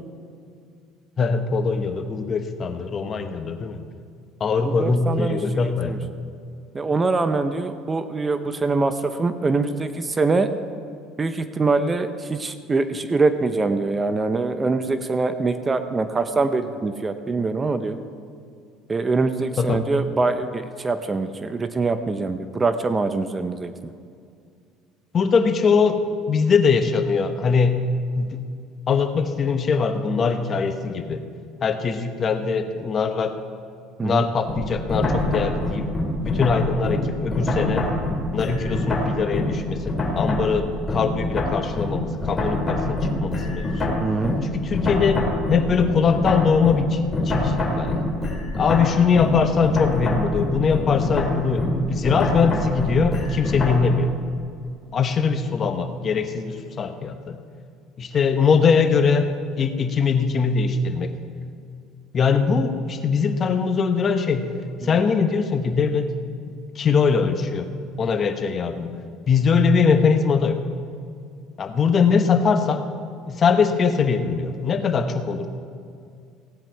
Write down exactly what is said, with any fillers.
Polonyalı, Bulgaristanlı, Romanya'da değil mi? Avrupa'nın Bulgaristan'dan hiç gitmemiş. Ve ona rağmen diyor, bu diyor bu sene masrafım, önümüzdeki sene büyük ihtimalle hiç, hiç üretmeyeceğim diyor. Yani hani önümüzdeki sene miktar, yani kaçtan belirli fiyat bilmiyorum ama diyor. E, önümüzdeki sene diyor, bay, şey yapacağım, diyor, üretim yapmayacağım diyor. Bırakacağım ağacın üzerinde zeytini. Burada birçoğu bizde de yaşanıyor. Hani anlatmak istediğim şey vardı, bunlar hikayesi gibi. Herkes yüklendi, narlar, nar patlayacak, nar çok değerli deyip bütün aydınlar ekip öbür sene narın kilosunun bir liraya düşmesi, ambarı, kargoyu bile karşılamaması, kamyonun karşısına çıkmaması mevzusu. Çünkü Türkiye'de hep böyle kulaktan doğma bir çiftçilik var. Abi şunu yaparsan çok verimli oluyor, bunu yaparsan bunu... Ziraat mühendisi gidiyor, kimse dinlemiyor. Aşırı bir sulama, gereksiz bir su sarfiyatı. İşte modaya göre ekimi dikimi değiştirmek. Yani bu işte bizim tarımımızı öldüren şey. Sen yine diyorsun ki devlet kiloyla ölçüyor ona vereceği yardımı. Bizde öyle bir mekanizma da yok. Yani burada ne satarsa serbest piyasa belirliyor. Ne kadar çok olur?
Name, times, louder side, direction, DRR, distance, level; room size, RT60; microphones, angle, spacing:
voice 1, 1.2-3.8 4.4-6.1 19.6-20.0 25.1-27.8 28.2-28.4 28.9-31.2 31.6-33.4 34.0-35.9 36.2-37.9 38.3-44.0 44.5-45.2 45.5-47.0 47.2-48.1 48.6-54.1 54.9-57.4 58.0-59.3 59.6-61.1 62.1-64.5 64.8-66.1 66.7-67.7 68.0-68.9 69.3-70.6 71.6-72.8 73.3-75.5, left 5 dB, 35° left, 8 dB, 1.0 m, -21 dB
voice 2, 4.6-5.4 5.8-6.0 6.7-10.5 11.2-18.0 18.9-23.7 34.0-34.3 44.0-44.4, right 3 dB, 20° right, 10 dB, 0.7 m, -23 dB
sound 1, 34.5-39.6 39.9-53.9, left 2 dB, 20° left, 3.3 m, -25 dB
16.5 x 9.6 x 4.6 m, 2.3 s
supercardioid pair, 105°, 0 cm